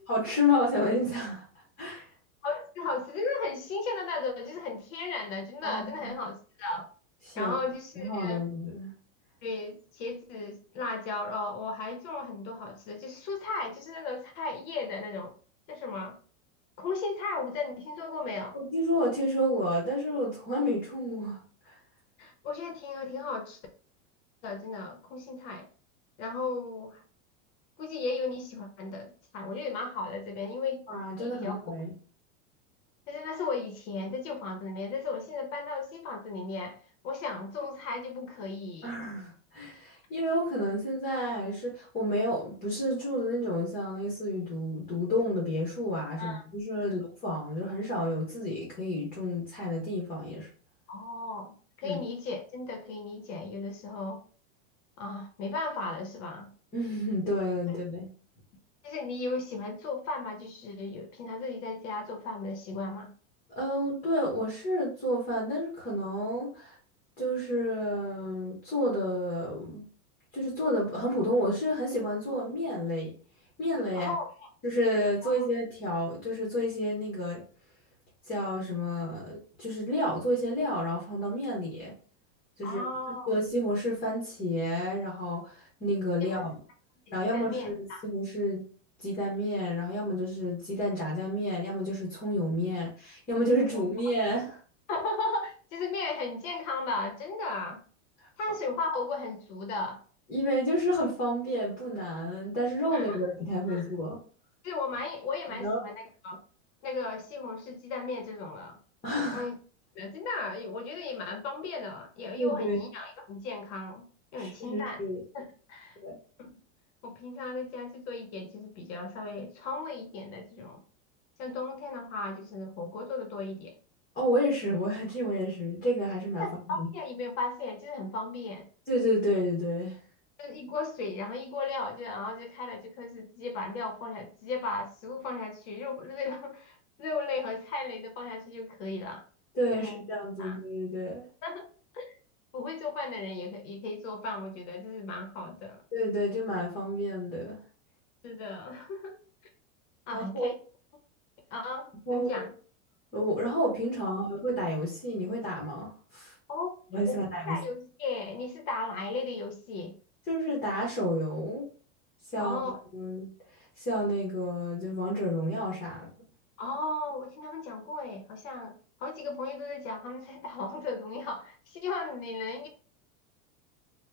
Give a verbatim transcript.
好吃吗？我想问一下。好吃好吃，真的很新鲜的那种，就是很天然的，真的真的很好吃的。然行，后就是挺好的名字。对茄子、辣椒，然后我还做了很多好吃的，就是蔬菜，就是那种菜叶的那种叫什么空心菜，我不知道你听说过没有？我听说我听说过，但是我从来没种过。我觉得挺好挺好吃的，真的空心菜。然后估计也有你喜欢的菜，我觉得也蛮好的这边，因为啊，真的地比较广。很贵。但是那是我以前在旧房子里面，但是我现在搬到新房子里面，我想种菜就不可以。因为我可能现在还是我没有不是住的那种像类似于独独栋的别墅啊什么，就是楼房，就很少有自己可以种菜的地方，也是。哦，可以嗯。理解，真的可以理解，有的时候啊，没办法了，是吧？嗯，对对对。就是你有喜欢做饭吗？就是有平常自己在家做饭的习惯吗？嗯，对，我是做饭，但是可能就是做的就是做的很普通。我是很喜欢做面类，面类哦，就是做一些调，就是做一些那个叫什么，就是料，做一些料，然后放到面里，就是做哦，西红柿、番茄，然后那个西红柿料。然后要么鸡蛋面是西红柿鸡蛋面，然后要么就是鸡蛋炸酱面，要么就是葱油面，要么就是煮面。其实面很健康的，真的，碳水化合物很足的。因为就是很方便，不难。但是肉类我不太会做。对，我蛮我也蛮喜欢那个那个西红柿鸡蛋面这种的。嗯，真的啊，我觉得也蛮方便的，也又很营对对，养，又很健康，又很清是淡。是。对。我平常在家就做一点，就是比较稍微川味一点的这种，像冬天的话，就是火锅做的多一点。哦，我也是，我这我也是，这个还是蛮方便的。方便，有没有发现？就是很方便，对对对对对。就是一锅水，然后一锅料，就然后就开了就开始直接把料放下，直接把食物放下去，肉肉肉类和菜类都放下去就可以了，就对，是很这样子，对对对。不会做饭的人也可也可以做饭，我觉得这是蛮好的。对对，就蛮方便的。是的，啊，很开然后心啊，你我讲我然后我平常还会打游戏，你会打吗？哦，我很喜欢我不打游戏。打游戏耶，你是打哪一类的游戏？就是打手游，像哦嗯，像那个就王者荣耀啥的。哦，我听他们讲过诶，好像好几个朋友都在讲他们在打王者荣耀，希望你能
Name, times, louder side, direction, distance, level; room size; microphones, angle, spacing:
voice 1, 0.1-2.1 5.6-6.1 7.3-7.5 8.0-8.9 18.5-21.4 21.6-21.8 30.9-31.9 38.8-50.5 51.8-52.0 56.7-58.1 63.5-66.8 67.2-69.8 70.3-73.1 73.6-74.1 74.6-77.4 78.3-81.9 82.6-82.9 83.3-86.5 87.1-88.6 89.0-94.6 100.3-104.2 105.5-105.8 109.0-109.5 112.4-112.8 114.4-115.2 116.0-116.1 124.2-126.5 126.8-126.9 128.9-130.0 139.5-141.2 145.9-147.6 150.1-150.5 152.1-152.4 153.1-156.3 156.9-157.6 160.3-161.7 162.3-163.3 163.8-166.1, left 1 dB, 20° left, 0.9 m, -30 dB
voice 2, 2.4-6.9 7.3-8.4 9.4-15.3 15.7-16.2 16.8-18.6 22.2-23.6 24.4-25.7 26.2-27.0 27.8-30.8 31.2-31.6 33.1-36.8 37.0-39.0 46.2-46.4 46.8-47.0 50.9-54.2 55.0-56.5 58.8-63.1 73.9-74.5 75.2-75.5 82.6-83.4 86.2-86.5 87.1-88.0 93.7-93.8 94.9-97.8 98.4-100.0 102.9-103.3 103.7-103.9 104.6-106.4 106.8-108.8 109.3-109.5 109.9-114.0 114.3-115.0 115.3-116.0 116.4-116.6 117.0-120.8 121.4-123.7 126.4-128.7 130.4-139.2 139.7-140.0 140.4-140.6 141.4-141.7 141.9-142.1 142.5-145.8 148.2-149.2 150.1-150.5 151.5-152.5 156.5-156.7 157.1-157.2 157.5-159.9 162.4-162.8 166.6-172.7, left 3 dB, 55° left, 0.7 m, -36 dB
2.8 x 2.1 x 3.3 m
supercardioid pair, 145°, 40 cm